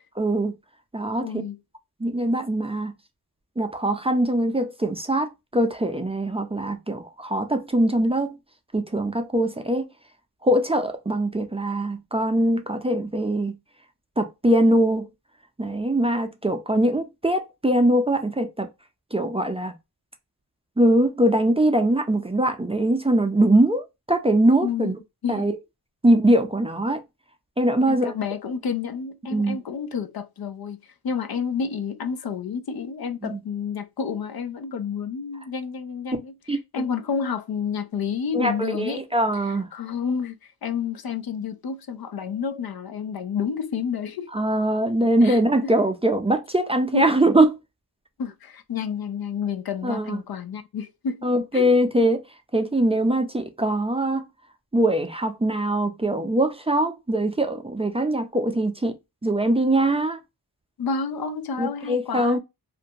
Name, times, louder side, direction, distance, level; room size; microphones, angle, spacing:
voice 1, 0.2-0.5 0.9-1.3 2.0-2.9 3.6-8.4 8.7-9.9 10.4-13.5 14.2-15.1 15.6-18.7 19.1-19.7 20.8-25.0 25.3-25.5 26.0-27.0 27.6-28.1 29.3-29.6 33.3-33.4 36.5-36.6 38.3-39.7 44.3-47.5 49.8-50.2 51.2-52.2 52.5-54.2 54.7-59.0 59.2-60.2 61.6-62.4, right 1 dB, 15° right, 0.4 m, -22 dB
voice 2, 1.2-1.6 24.6-24.9 25.2-25.5 27.9-30.8 31.0-36.3 36.7-39.1 39.4-44.3 45.2-45.8 46.9-47.1 48.2-51.3 51.5-51.8 60.8-62.4, left 6 dB, 70° left, 0.5 m, -30 dB
2.5 x 2.2 x 2.7 m
wide cardioid pair, 90°, 38 cm